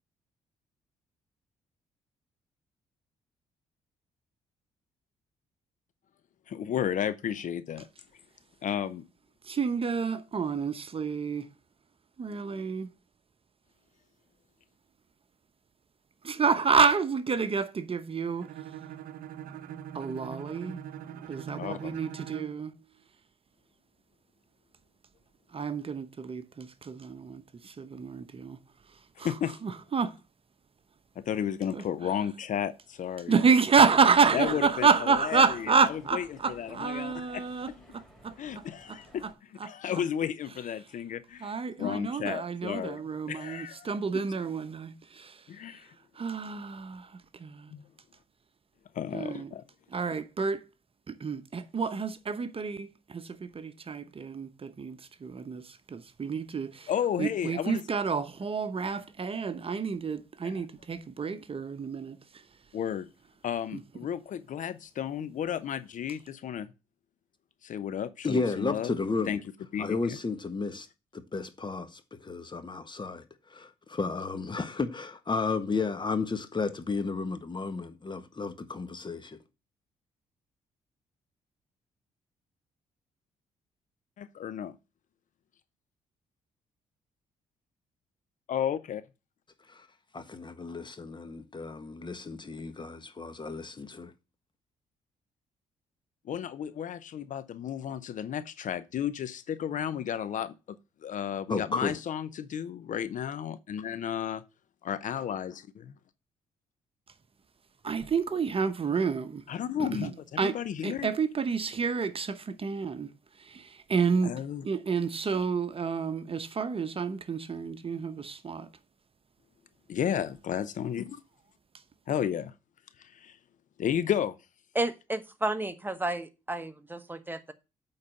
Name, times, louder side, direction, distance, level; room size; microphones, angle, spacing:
voice 1, 6.5-7.9 8.6-9.0 21.6-22.0 29.2-29.6 31.2-33.3 34.3-37.8 38.4-39.2 39.6-43.0 43.3-44.0 45.5-45.9 47.7-47.9 48.9-49.6 56.9-57.8 60.4-60.6 62.7-63.1 63.4-66.7 67.6-68.9 69.3-69.4 69.7-70.2 84.2-84.7 88.5-89.0 96.2-100.8 101.0-104.4 104.8-106.0 109.5-110.1 110.4-111.1 114.2-114.7 119.9-121.2 122.1-122.5 123.0-123.4 123.8-124.4, left 9 dB, 60° left, 0.7 m, -33 dB
voice 2, 9.4-11.5 12.2-12.9 16.2-18.5 19.9-20.8 21.3-22.7 25.5-28.6 29.2-29.3 29.6-30.2 31.7-31.8 33.3-39.3 39.6-39.7 39.9-40.0 41.4-45.4 46.2-47.7 49.1-49.5 49.9-50.7 51.1-56.9 57.2-62.4 107.8-109.4 109.8-110.1 110.4-110.6 110.8-113.1 113.4-118.7, right 5 dB, 40° right, 0.9 m, -29 dB
Bowed string instrument, 18.4-22.6, right 10 dB, 70° right, 0.7 m, -42 dB
sound 1, 33.9-39.3, equal, 5° left, 4.3 m, -54 dB
voice 3, 68.2-69.4 69.8-70.9 71.1-79.4 89.7-89.9 90.1-94.1 101.5-102.0, left 4 dB, 30° left, 1.5 m, -33 dB
voice 4, 124.7-127.5, right 2 dB, 15° right, 1.2 m, -32 dB
8.6 x 4.0 x 6.5 m
hypercardioid pair, 50°, 15 cm